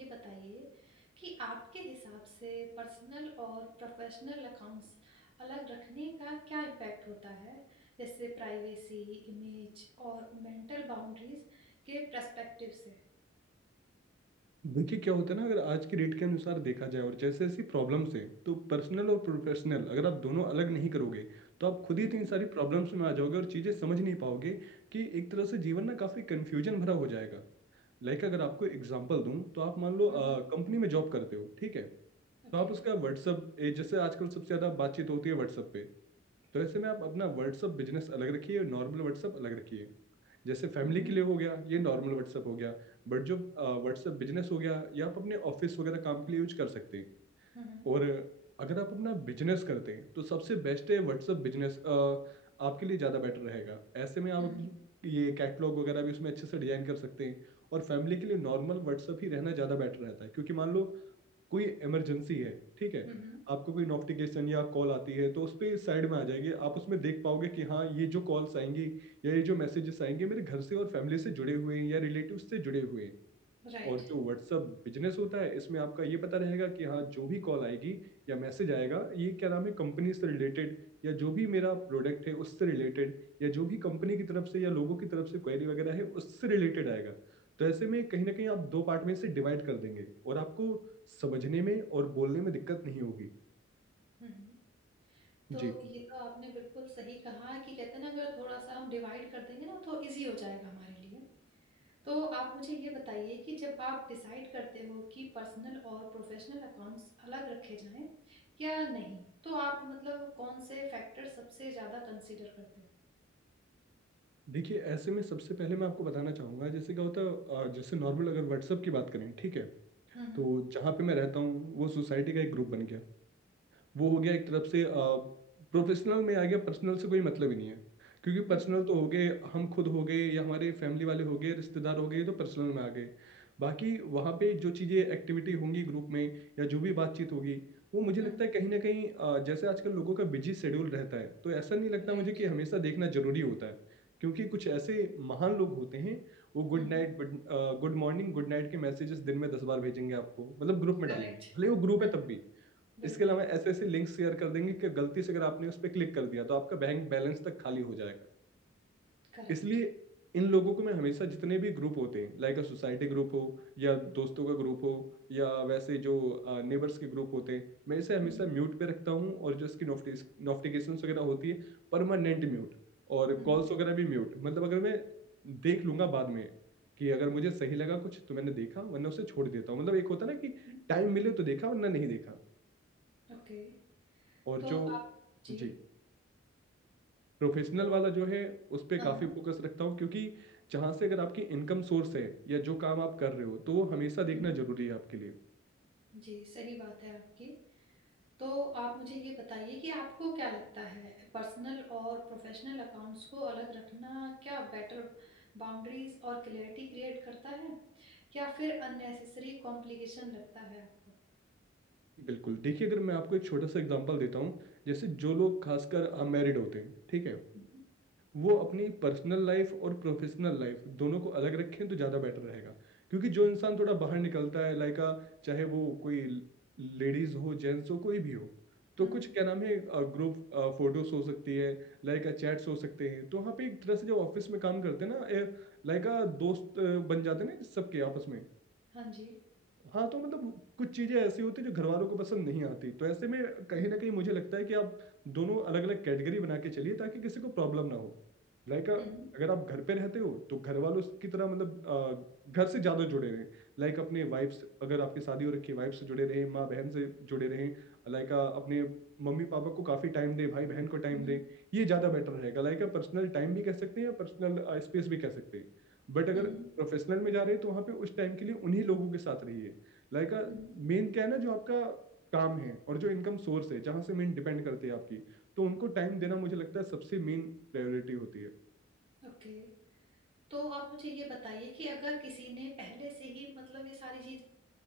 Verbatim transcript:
ये बताइए कि आपके हिसाब से पर्सनल और प्रोफेशनल अकाउंट्स अलग रखने का क्या इम्पैक्ट होता है, जैसे प्राइवेसी, इमेज और मेंटल बाउंड्रीज के पर्सपेक्टिव से? देखिए क्या होता है ना, अगर आज की डेट के अनुसार देखा जाए और जैसे ऐसी प्रॉब्लम्स है, तो पर्सनल और प्रोफेशनल अगर आप दोनों अलग नहीं करोगे तो आप खुद ही इतनी सारी प्रॉब्लम्स में आ जाओगे और चीज़ें समझ नहीं पाओगे कि एक तरह से जीवन ना काफ़ी कन्फ्यूजन भरा हो जाएगा। लाइक अगर आपको एग्जांपल दूं तो आप मान लो हुँ, हुँ। कंपनी में जॉब करते हो, ठीक है? तो आप ओके। उसका व्हाट्सअप जैसे आजकल सबसे ज़्यादा बातचीत होती है व्हाट्सअप पे, तो ऐसे में आप अपना व्हाट्सअप बिजनेस अलग रखिए और नॉर्मल व्हाट्सअप अलग रखिए। जैसे हुँ, फैमिली के लिए हुँ। हो गया, ये नॉर्मल व्हाट्सएप हो गया, बट जो अ, व्हाट्सएप बिज़नेस हो गया, या आप अपने ऑफ़िस वगैरह काम के लिए यूज़ कर सकते हैं। हुँ, हुँ। और अगर आप अपना बिज़नेस करते हैं, तो सबसे बेस्ट है व्हाट्सएप बिज़नेस अ, आपके लिए ज़्यादा बेटर रहेगा। ऐसे में आप हुँ, हुँ। अप ये कैटलॉग वगैरह भी उसमें अच्छे से डिज़ाइन कर सकते हैं, और फैमिली के लिए नॉर्मल व्हाट्सएप ही रहना ज़्यादा बेटर रहता है। क्योंकि मान लो कोई इमरजेंसी है, ठीक है? हुँ, हुँ। आपको कोई नोटिफ़िकेशन या कॉल आती है, तो उसपे साइड में आ जाएगी। आप उसमें देख पाओगे कि हाँ, ये जो कॉल्स आएँगी या ये जो मैसेजेस आएँगे मेरे घर से और फैमिली से जुड़े हुए हैं या रिलेटिव्स से जुड़े हुए हैं। राइट। और जो व्हाट्सएप बिज़नेस होता है, इसमें आपका ये पता रहेगा कि हाँ, जो भी कॉल आएगी या मैसेज आएगा, ये क्या नाम है, कंपनी से रिलेटेड, या जो भी मेरा प्रोडक्ट है उससे रिलेटेड, या जो भी कंपनी की तरफ से या लोगों की तरफ से क्वेरी वगैरह है उससे रिलेटेड आएगा। तो ऐसे में कहीं न कहीं आप दो पार्ट में इसे डिवाइड कर देंगे और आपको समझने में और बोलने में दिक्कत नहीं होगी। हुँ, हुँ। तो जी। ये तो आपने बिल्कुल सही कहा कि कहते हैं ना, अगर थोड़ा-सा हम डिवाइड कर देंगे ना तो ईज़ी हो जाएगा हमारे लिए। तो आप मुझे ये बताइए कि जब आप डिसाइड करते हो कि पर्सनल और प्रोफेशनल अकाउंट्स अलग रखे जाएँ या नहीं, तो आप मतलब कौन से फैक्टर सबसे ज़्यादा कंसीडर करते हो? देखिए, ऐसे में सबसे पहले मैं आपको बताना चाहूँगा, जैसे क्या होता है अ, जैसे नॉर्मल अगर व्हाट्सएप की बात करें, ठीक है? हुँ, हुँ। तो जहाँ पे मैं रहता हूँ, वो सोसाइटी का एक ग्रुप बन गया। वो हो गया एक तरफ से अ, प्रोफ़ेशनल में आ गया, पर्सनल से कोई मतलब ही नहीं है। क्योंकि हुँ, पर्सनल तो हो गए, हम खुद हो गए या हमारे फैमिली वाले हो गए, रिश्तेदार हो गए, ये तो पर्सनल में आ गए। बाकी वहाँ पे जो चीज़ें एक्टिविटी होंगी ग्रुप में या जो भी बातचीत होगी, वो मुझे हुँ। लगता है कहीं न कहीं अ, जैसे आजकल लोगों का बिज़ी शेड्यूल रहता है, तो ऐसा नहीं लगता मुझे राइट। कि हमेशा देखना ज़रूरी होता है। क्योंकि कुछ ऐसे महान लोग होते हैं, वो हुँ, गुड हुँ। नाइट, गुड अ, गुड मॉर्निंग, गुड नाइट के मैसेजेस दिन में दस बार भेजेंगे आपको, मतलब ग्रुप में डालेंगे। करेक्ट। भले ही वो ग्रुप है तब भी। इसके बिल्कुल। अलावा ऐसे-ऐसे लिंक्स शेयर कर देंगे कि गलती से अगर आपने उस पे क्लिक कर दिया, तो आपका बैंक बैलेंस तक खाली हो जाएगा। करेक्ट। इसलिए इन लोगों को मैं हमेशा, जितने भी ग्रुप होते हैं, लाइक अ सोसाइटी ग्रुप हो या दोस्तों का ग्रुप हो या वैसे जो अ, नेबर्स के ग्रुप होते हैं, मैं इसे हुँ, हमेशा हुँ। म्यूट पे रखता हूँ, और जो इसकी नोटिस नोटिफ़िकेशंस वगैरह होती है, परमानेंट म्यूट, और हुँ, हुँ। कॉल्स वगैरह भी म्यूट। मतलब अगर मैं देख लूँगा बाद में कि अगर मुझे सही लगा कुछ तो मैंने देखा, वरना उसे छोड़ देता हूँ। मतलब एक होता है ना कि टाइम मिले तो देखा, वरना नहीं देखा। ओके। और तो जो आप जी। जी। प्रोफ़ेशनल वाला जो है, उस पे हाँ, काफ़ी हाँ। फ़ोकस रखता हूँ, क्योंकि जहाँ से अगर आपकी इनकम सोर्स है या जो काम आप कर रहे हो, तो वो हमेशा हुँ, देखना हुँ। ज़रूरी है आपके लिए। जी, सही बात है आपकी। तो आप मुझे ये बताइए कि आपको क्या लगता है, पर्सनल और प्रोफ़ेशनल अकाउंट्स को अलग रखना क्या बेटर बाउंड्रीज़ और क्लैरिटी क्रिएट करता है, या फिर अननेसेसरी कॉम्प्लिकेशन लगता है आपको? बिल्कुल, देखिए अगर मैं आपको एक छोटा-सा एग्ज़ाम्पल देता हूँ, जैसे जो लोग ख़ासकर अनमैरिड होते हैं, ठीक है? हुँ, हुँ। वो अपनी पर्सनल लाइफ़ और प्रोफ़ेशनल लाइफ़ दोनों को अलग रखें तो ज़्यादा बेटर रहेगा। क्योंकि जो इंसान थोड़ा बाहर निकलता है, लाइक अ, चाहे वो कोई लेडीज़ हो, जेंट्स हो, कोई भी हो, तो हुँ, कुछ हुँ। क्या नाम है अ, ग्रुप अ, फ़ोटोज़ हो सकती है, लाइक अ, चैट्स हो सकते हैं। तो वहाँ पे एक तरह से जब ऑफ़िस में काम करते हैं ना, ए लाइक अ, दोस्त अ, बन जाते हैं ना सबके आपस में। हाँ जी। हाँ, तो मतलब कुछ चीज़ें ऐसी होती हैं जो घरवालों को पसंद नहीं आती। तो ऐसे में कहीं न कहीं मुझे लगता है कि आप दोनों अलग-अलग कैटेगरी बना के चलिए, ताकि किसी को प्रॉब्लम ना हो। लाइक अ, हुँ, हुँ। अगर आप घर पे रहते हो तो घरवालों की तरह मतलब अ, घर से ज़्यादा जुड़े रहें। लाइक अपने वाइफ़ से, अगर आपकी शादी हो रखी है, वाइफ़ से जुड़े रहें, माँ-बहन से जुड़े रहें। लाइक अ, अपने मम्मी-पापा को काफ़ी टाइम दें, भाई-बहन को हुँ, टाइम दें। हुँ। ये ज़्यादा बेटर रहेगा। लाइक अ, पर्सनल टाइम भी कह सकते हैं या पर्सनल अ, स्पेस भी कह सकते हैं। बट हुँ, अगर हुँ। प्रोफ़ेशनल में जा रहे हैं तो वहाँ पे उस टाइम के लिए उन्हीं लोगों के साथ रहिए। लाइक अ, हुँ, हुँ। मेन क्या है ना, जो आपका काम है और जो इनकम सोर्स है, जहाँ से मेन डिपेंड करती है आपकी, तो उनको टाइम देना मुझे लगता है सबसे मेन प्रायोरिटी होती है। ओके। तो आप मुझे ये बताइए कि अगर किसी ने पहले से ही मतलब ये सारी चीज़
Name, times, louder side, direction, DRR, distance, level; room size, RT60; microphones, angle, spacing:
voice 1, 0.0-12.9 22.0-22.3 30.1-30.4 32.4-32.8 40.8-41.2 47.5-47.9 54.4-54.7 63.0-63.4 73.6-73.9 94.2-94.6 95.1-95.2 95.5-101.2 102.0-112.9 120.1-120.5 128.5-128.8 138.2-138.5 142.0-142.2 146.7-147.0 151.0-151.5 152.0-152.2 153.0-153.4 159.3-159.6 168.2-168.4 173.4-173.6 180.6-180.8 183.3-183.8 184.6-185.0 185.4-185.7 187.8-188.0 189.0-189.3 194.3-194.6 196.1-197.5 198.4-210.9 217.7-217.8 229.0-229.3 238.9-239.4 249.0-249.2 261.1-261.4 266.3-266.6 270.5-270.8 279.2-279.7 280.5-284.4, equal, 30° right, -2 dB, 0.8 m, -43 dB
voice 2, 14.6-27.4 28.0-31.9 32.5-35.9 36.5-39.9 40.4-42.7 43.1-47.0 47.9-48.2 48.6-52.2 52.6-54.7 55.0-57.4 57.7-60.9 61.5-63.1 63.5-68.9 69.2-73.1 73.8-78.0 78.3-80.7 81.0-83.1 83.4-87.1 87.6-90.8 91.2-93.3 95.5-95.7 114.5-119.7 120.4-123.0 123.9-125.3 125.7-136.3 136.6-137.6 137.9-143.7 144.2-146.2 146.5-152.4 153.0-158.1 159.5-159.9 160.3-163.5 163.8-165.0 165.3-171.6 171.9-172.7 173.1-175.0 175.4-176.5 177.0-178.0 178.3-180.5 180.9-182.4 184.5-184.9 185.5-185.7 187.4-190.3 190.7-195.3 212.2-214.5 214.9-217.4 218.3-222.7 223.1-225.2 225.4-226.4 226.8-228.5 229.0-231.8 232.0-235.5 235.8-238.4 239.9-244.9 245.3-248.1 248.7-249.0 249.3-253.5 253.8-254.5 254.8-257.7 258.1-258.9 259.2-261.4 261.7-265.7 266.1-266.5 266.8-269.7 270.1-270.5 270.8-272.0 272.3-275.2 275.6-276.9 277.1-277.5 277.7-278.5, right 3 dB, 55° right, 10 dB, 0.3 m, -33 dB
4.9 x 2.3 x 3.1 m, 0.75 s
head